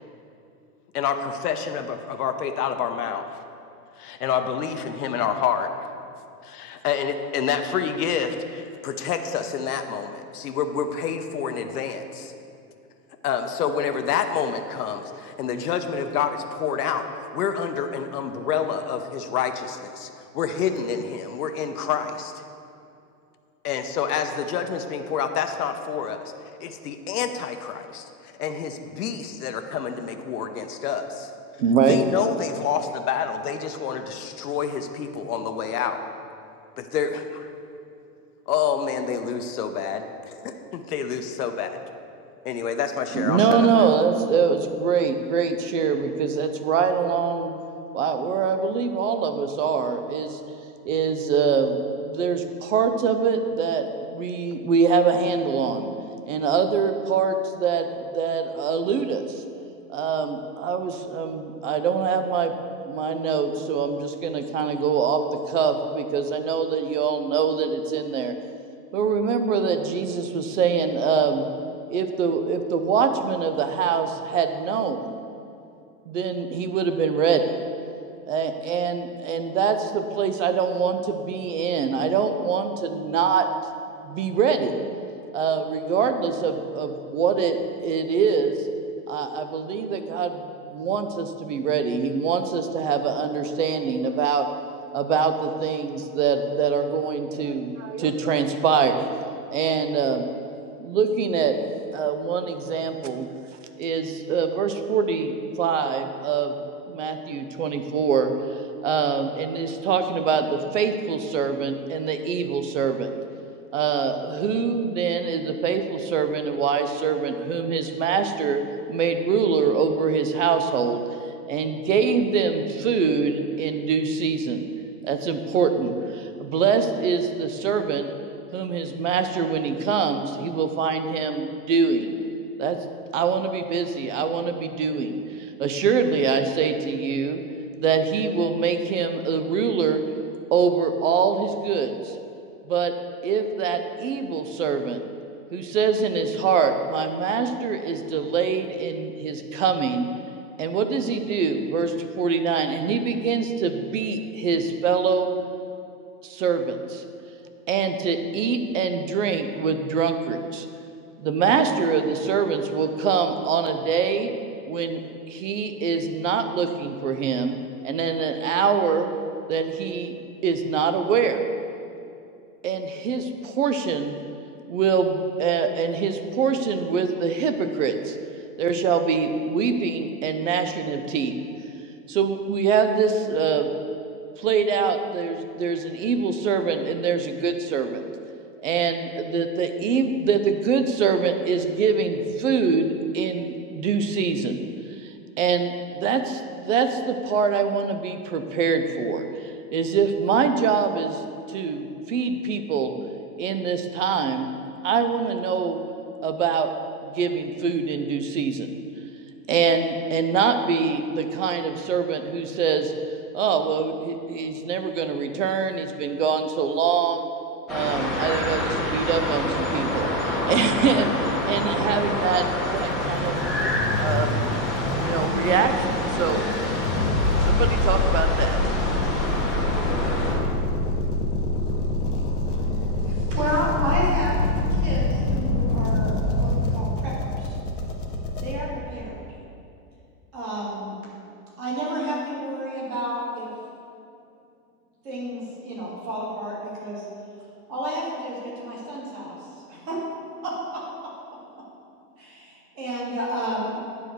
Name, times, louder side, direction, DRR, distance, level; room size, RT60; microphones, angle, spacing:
voice 1, 0.9-3.4 4.0-5.9 6.4-12.3 13.2-22.4 23.6-26.2 26.6-31.3 31.8-36.0 36.8-37.5 38.5-41.8 42.4-43.9, left 7 dB, 75° left, 7 dB, 0.9 m, -28 dB
voice 2, 31.6-32.0 43.1-47.5 47.9-50.6 50.9-55.9 56.3-59.2 59.9-62.5 62.9-68.3 68.9-71.4 71.9-75.1 76.1-77.6 78.3-83.5 84.0-84.7 85.3-88.6 89.1-90.4 90.7-94.5 94.9-99.0 99.5-100.3 100.8-101.6 101.9-103.3 103.8-106.6 106.9-108.3 108.8-113.1 113.7-118.6 118.9-121.0 121.5-124.7 125.0-128.1 128.5-132.1 132.6-132.8 133.1-137.4 137.8-140.0 140.5-142.2 142.6-142.9 143.2-145.0 145.5-150.1 150.6-155.3 156.2-157.0 157.7-160.7 161.2-164.3 164.7-165.0 165.3-167.6 167.8-169.1 169.5-170.1 170.4-171.4 172.6-174.2 174.7-178.2 178.6-181.4 182.1-183.7 184.4-188.0 188.6-194.7 195.0-201.2 201.5-202.9 203.4-204.5 204.8-205.8 206.2-206.7 207.0-208.8 209.5-212.9 213.3-217.3 217.7-223.4 223.9-224.4 225.0-226.4 227.4-228.6, right 6 dB, 55° right, 8 dB, 0.7 m, -24 dB
sound 1, 217.7-230.3, left 1 dB, ahead, 1.0 m, -27 dB
sound 2, 222.8-238.5, left 2 dB, 35° left, 0.9 m, -25 dB
voice 3, 233.0-237.6 238.4-239.2 240.3-241.1 241.6-243.5 245.0-247.0 247.7-250.0 250.4-251.1 251.6-251.7 252.2-253.9, right 1 dB, 30° right, -5 dB, 2.2 m, -31 dB
9.7 x 4.6 x 6.6 m, 2.6 s
supercardioid pair, 170°, 46 cm